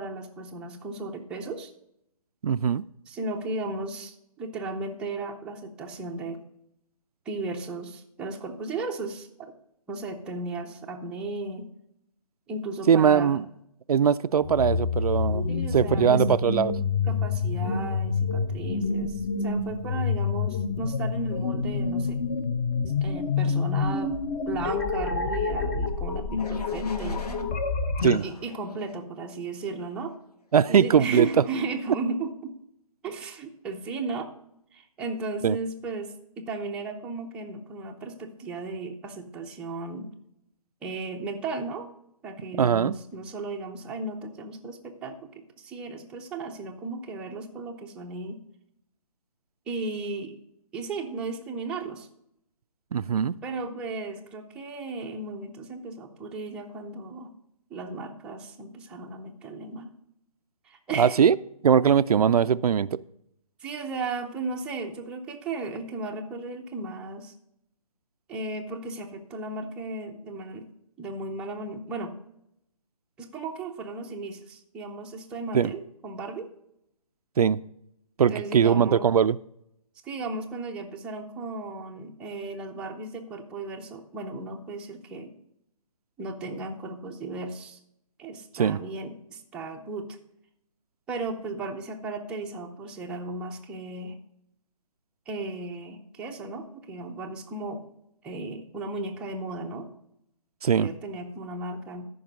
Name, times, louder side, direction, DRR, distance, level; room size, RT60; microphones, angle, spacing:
voice 1, 0.0-1.7 3.1-6.4 7.3-9.5 9.9-11.7 12.5-13.4 15.5-16.2 17.1-22.2 23.0-24.2 24.5-27.3 28.2-30.1 30.7-32.5 33.0-34.3 34.7-40.1 40.8-41.9 42.2-45.3 45.6-48.4 49.7-50.3 50.7-52.1 53.4-57.3 57.7-59.9 60.6-61.2 63.6-67.3 68.3-70.7 71.0-72.1 73.2-76.5 78.3-79.1 80.0-85.3 86.2-87.8 88.2-90.2 91.1-94.2 95.3-97.9 98.2-99.9 100.7-102.0, right 3 dB, 5° right, 0 dB, 0.5 m, -35 dB
voice 2, 2.4-2.8 12.9-13.4 13.9-15.5 15.7-16.7 28.0-28.2 30.5-31.3 35.4-35.6 42.6-43.0 52.9-53.3 60.9-61.4 61.6-63.0 75.5-75.7 77.4-77.6 78.2-79.4 88.6-88.8 100.6-100.9, right 7 dB, 75° right, 14 dB, 0.4 m, -21 dB
sound 1, 14.4-28.2, left 4 dB, 25° left, 0.8 m, -28 dB
sound 2, 26.4-27.4 28.0-29.0 29.6-30.0, left 2 dB, 90° left, 1.4 m, -43 dB
13.5 x 5.3 x 5.2 m, 0.77 s
hypercardioid pair, 150°, 19 cm